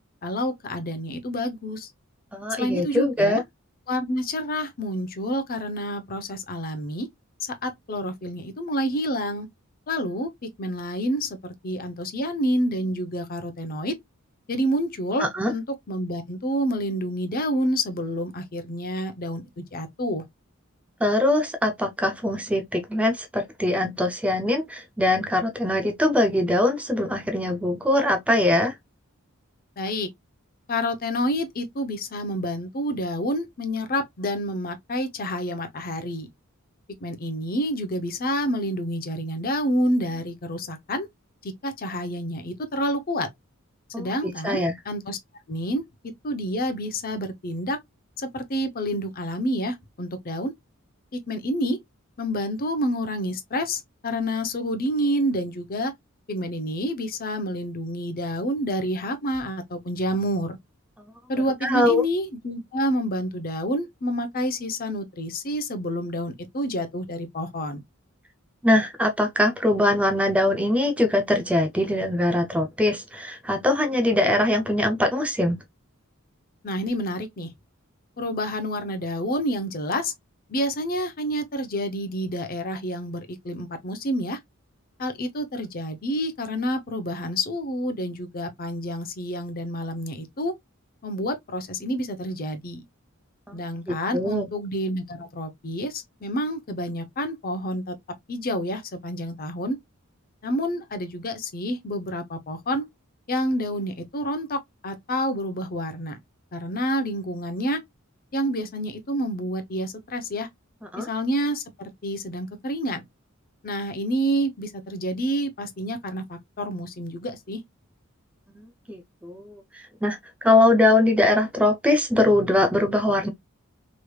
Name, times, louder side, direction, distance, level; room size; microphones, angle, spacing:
voice 1, 0.2-1.9 2.6-3.4 3.9-7.1 7.6-9.5 9.9-10.3 10.6-14.0 14.5-20.2 29.8-30.1 30.7-36.3 37.0-41.1 41.4-43.3 44.0-45.2 45.5-45.8 46.2-47.8 48.2-50.5 51.1-51.8 52.2-55.9 56.3-60.6 61.3-67.8 76.6-77.5 78.2-80.1 80.5-84.4 85.0-90.5 91.0-92.8 93.5-98.0 98.3-99.8 100.4-102.8 103.3-106.2 106.5-107.8 108.3-110.5 111.0-113.0 113.6-117.6, equal, 45° left, 0.7 m, -28 dB
voice 2, 2.3-3.4 15.2-15.5 21.0-28.8 43.9-44.7 61.6-62.0 68.6-75.6 93.5-93.6 93.9-94.5 110.9-111.1 118.9-123.3, left 1 dB, 5° right, 0.4 m, -22 dB
3.2 x 3.0 x 2.2 m
head